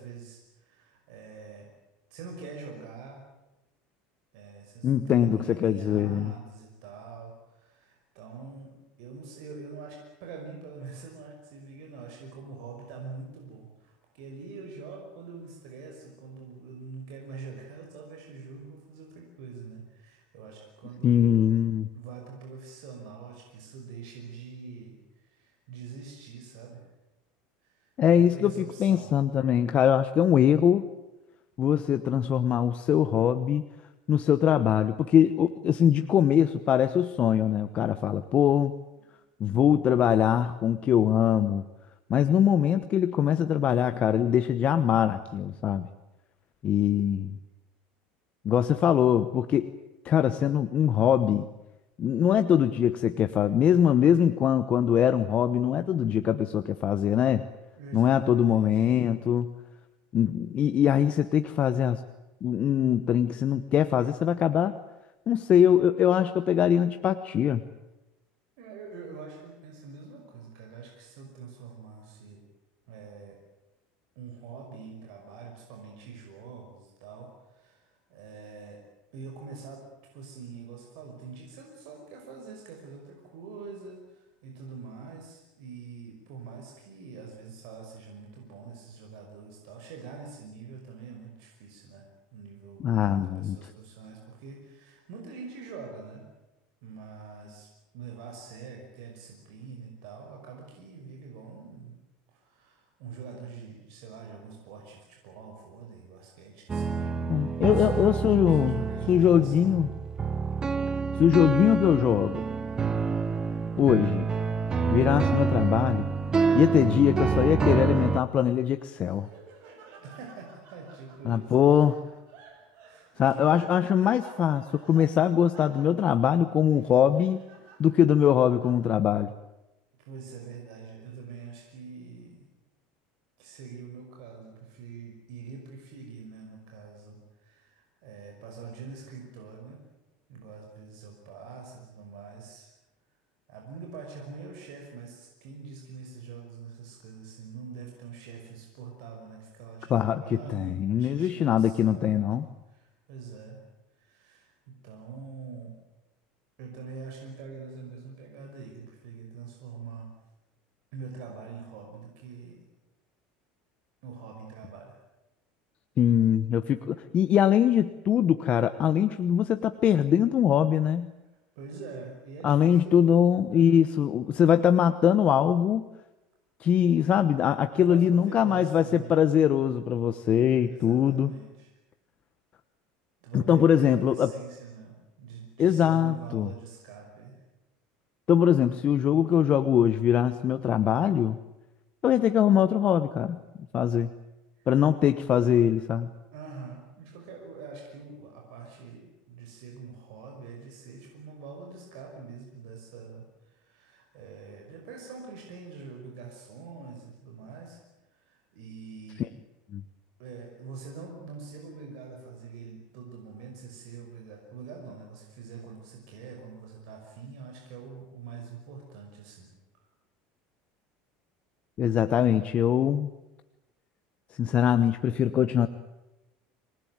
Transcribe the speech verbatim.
Às vezes é, você não quer jogar. É, você Entendo o que você quer dizer. E tal. Então, eu não sei, eu, eu não acho que pra mim, pelo menos, eu não acho que seja liga, não. Acho que como hobby tá muito bom. Porque ali eu jogo quando eu me estresso, quando eu não quero mais jogar, eu só fecho o jogo e vou fazer outra coisa, né? Eu acho que quando Sim. vai pro profissional, acho que isso deixa de de existir, sabe? É Não isso que tem eu essa fico opção. pensando também, cara. Eu acho que é um erro você transformar o seu hobby no seu trabalho. Porque, o- assim, de começo parece o sonho, né? O cara fala, pô, vou trabalhar com o que eu amo. Mas no momento que ele começa a trabalhar, cara, ele deixa de amar aquilo, sabe? E igual você falou, porque, cara, sendo um hobby, não é todo dia que você quer fazer, mesmo, mesmo quando, quando era um hobby, não é todo dia que a pessoa quer fazer, né? Não é a todo Exatamente. momento. E, e aí você tem que fazer as- um trem que você não quer fazer, você vai acabar, não sei, eu, eu, eu acho que eu pegaria antipatia. É, eu, eu eu acho que eu penso a mesma coisa, cara. Eu acho que se eu transformasse é, um hobby em trabalho, principalmente jogos e tal, é, eu ia começar, tipo assim, igual você falou, tem dia que você só não quer fazer, você quer fazer outra coisa e tudo mais. E por mais que às vezes o salário seja muito bom desses jogadores e tal, chegar nesse nível também é muito difícil, né? No nível Ah, das pessoas profissionais, porque muita gente joga, né? Mas levar a sério, ter a disciplina e tal, acaba que vira igual um, um jogador de, sei lá, de algum esporte, futebol, vôlei, basquete, que seja. eu, eu, eu Só, sou, só o- perde a se o dedicação. joguinho, se o joguinho que eu jogo hoje virasse meu trabalho, ia ter dia que eu só ia querer alimentar uma planilha de Excel. Tipo Ah, isso. pô, sabe, eu acho, acho mais fácil eu começar a gostar do meu trabalho como um hobby do que do meu hobby como um trabalho. Pois é verdade. Eu também acho que, que seria o meu caso. Eu preferir, iria preferir, né, no caso, é, passar o dia no escritório, igual às vezes eu passo e tudo mais. A única parte ruim é o chefe, mas quem diz que nesses jogos, nessas coisas assim, não deve ter um chefe insuportável, né? Que fica lá te Claro que tem. cobrando, Não te existe enchendo o nada que não tem, saco. não. Pois é. Então, eu também acho que eu entraria nessa mesma pegada aí, que eu preferia transformar meu trabalho em hobby do que o hobby em trabalho. Sim, eu fico. E, e além de tudo, cara, além de tudo, você tá perdendo um hobby, né? Pois é, e é Além de triste. tudo, isso, você vai estar matando algo que, sabe, a- aquilo Faz ali uma nunca mais vai diferença, ser né? prazeroso para você e tudo. Exatamente. Tu vai Então, por perder aquela exemplo, a- essência, né? De, de ser uma válvula de exato. escape. Então, por exemplo, se o jogo que eu jogo hoje virasse meu trabalho, eu ia ter que arrumar outro hobby, cara, fazer, para não ter que fazer ele, sabe? Aham. De qualquer, eu acho que o- a parte de ser um hobby é de ser tipo uma válvula de escape mesmo dessa é, depressão que a gente tem de obrigações e tudo mais. E Sim. é, você não, não ser obrigado a fazer ele todo momento, você ser obrigado. Obrigado não, né? Você fizer quando você quer, quando você tá afim, eu acho que é o, o mais importante, assim. Exatamente. Eu, sinceramente, prefiro continuar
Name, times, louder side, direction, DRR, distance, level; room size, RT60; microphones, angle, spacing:
voice 1, 0.0-1.7 2.1-3.3 4.3-21.4 21.9-26.9 27.6-29.1 39.0-39.1 57.7-58.9 68.6-72.4 72.9-73.4 74.2-78.8 79.1-79.9 80.1-96.3 96.8-102.0 102.3-109.8 120.0-121.8 122.5-123.5 130.0-132.5 133.4-139.9 140.3-142.7 143.5-153.6 154.0-155.7 156.6-160.1 160.9-162.6 164.0-165.0 171.6-173.2 177.8-179.2 180.5-181.7 183.2-187.4 194.6-194.7 195.8-196.0 196.3-209.3 210.2-219.5, right 5 dB, 70° right, 1 dB, 5.7 m, -44 dB
voice 2, 4.8-6.3 21.0-21.9 28.0-30.9 31.6-33.6 34.1-38.7 39.4-41.6 42.1-45.9 46.6-47.4 48.4-49.7 50.0-51.5 52.0-57.4 57.9-59.5 60.1-62.0 62.4-64.7 65.3-67.6 92.8-93.6 107.3-109.9 111.2-112.4 113.8-114.3 114.9-116.1 116.5-119.3 121.2-122.0 123.2-127.4 127.8-129.3 149.9-152.5 166.0-171.1 172.4-175.9 176.6-181.3 183.3-184.3 185.6-186.5 188.3-191.4 192.0-193.4 193.7-194.1 194.7-196.1 209.7-209.8 221.8-223.1 224.4-225.7, left 9 dB, 30° left, 9 dB, 1.0 m, -22 dB
sound 1, 106.7-118.2, right 5 dB, 20° right, 1.0 m, -27 dB
Laughter, 118.7-129.2, right 5 dB, 55° right, 7.6 m, -53 dB
26.5 x 20.0 x 9.4 m, 0.99 s
cardioid pair, 150°, 4 cm